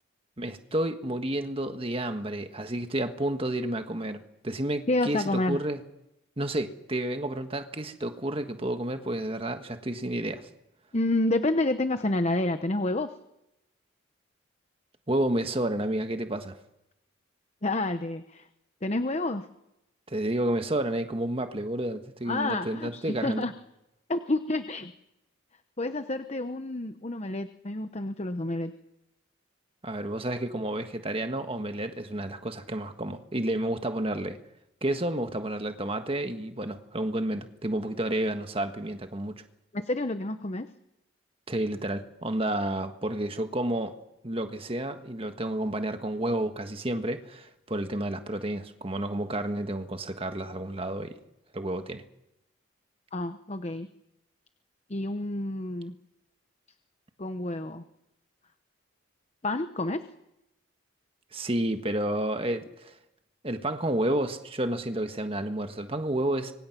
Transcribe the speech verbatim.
Me estoy muriendo de hambre, así que estoy a punto de irme a comer. Decime ¿Qué vas qué a se te comer? ocurre. No sé, te vengo a preguntar qué se te ocurre que puedo comer, porque de verdad ya estoy sin ideas. Mm, depende que tengas en la heladera. ¿Tenés huevos? Huevo me sobran, amiga, ¿qué te pasa? Dale. ¿Tenés huevos? Te digo que me sobran, hay como un maple, boludo. Te estoy, no te, no te Ah. estoy cargando. Puedes hacerte un, un omelette. A mí me gustan mucho los omelettes. A ver, vos sabés que como vegetariano, omelette es una de las cosas que más como. Y le, me gusta ponerle queso, me gusta ponerle tomate y bueno, algún condimento. Tipo un poquito de orégano, sal, pimienta, con mucho. ¿En serio es lo que más comes? Sí, literal. Onda, porque yo como lo que sea y lo tengo que acompañar con huevo casi siempre por el tema de las proteínas. Como no como carne, tengo que sacarlas de algún lado y el huevo tiene. Ah, ok. Y un con huevo. ¿Pan comes? Sí, pero eh, el pan con huevos yo no siento que sea un almuerzo. El pan con huevo es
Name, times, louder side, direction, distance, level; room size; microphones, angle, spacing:
voice 1, 0.4-5.8 6.4-10.5 15.1-16.6 20.1-23.5 29.8-34.4 34.8-39.4 41.5-44.0 44.2-51.2 51.5-52.0 61.3-63.0 63.4-66.5, right 1 dB, 25° right, 1.5 m, -30 dB
voice 2, 4.9-5.6 10.9-13.1 17.6-18.5 18.8-19.5 22.3-23.5 24.1-24.9 25.8-28.7 39.7-40.7 53.1-53.9 54.9-55.9 57.2-57.8 59.4-60.0, left 2 dB, 30° left, 0.8 m, -29 dB
26.0 x 23.5 x 6.0 m
head